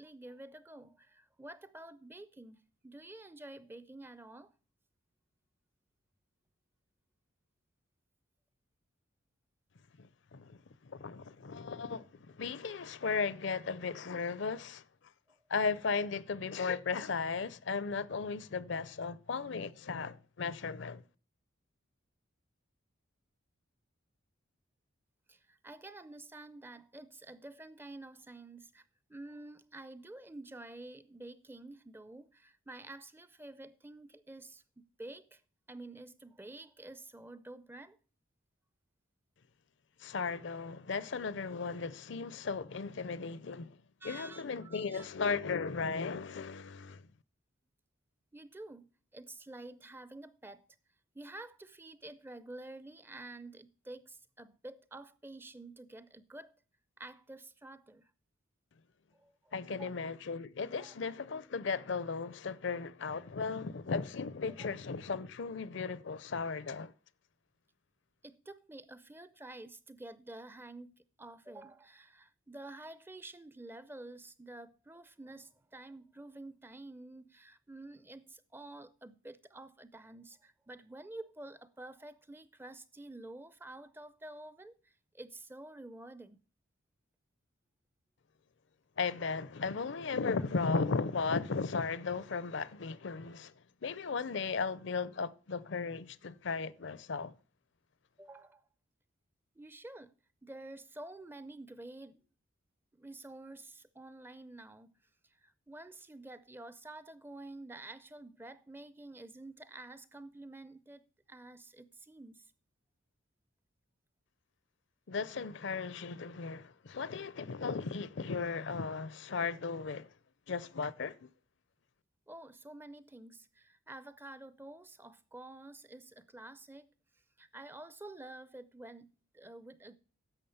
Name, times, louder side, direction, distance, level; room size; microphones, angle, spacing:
voice 1, 0.0-4.5 15.3-15.4 25.3-28.8 29.1-35.4 35.7-38.0 44.0-45.1 48.3-50.7 51.1-56.5 57.0-58.1 59.1-59.9 60.8-60.9 64.6-64.7 68.2-86.4 98.2-98.7 99.6-100.1 100.4-102.2 102.9-112.5 122.3-126.9 127.4-130.0, right 2 dB, 10° right, 0.4 m, -50 dB
voice 2, 10.0-14.8 15.5-21.0 40.0-43.8 44.0-47.1 59.5-66.9 89.0-93.5 93.8-97.3 115.1-120.1 120.5-121.3, left 4 dB, 60° left, 0.5 m, -36 dB
11.0 x 7.1 x 5.7 m
head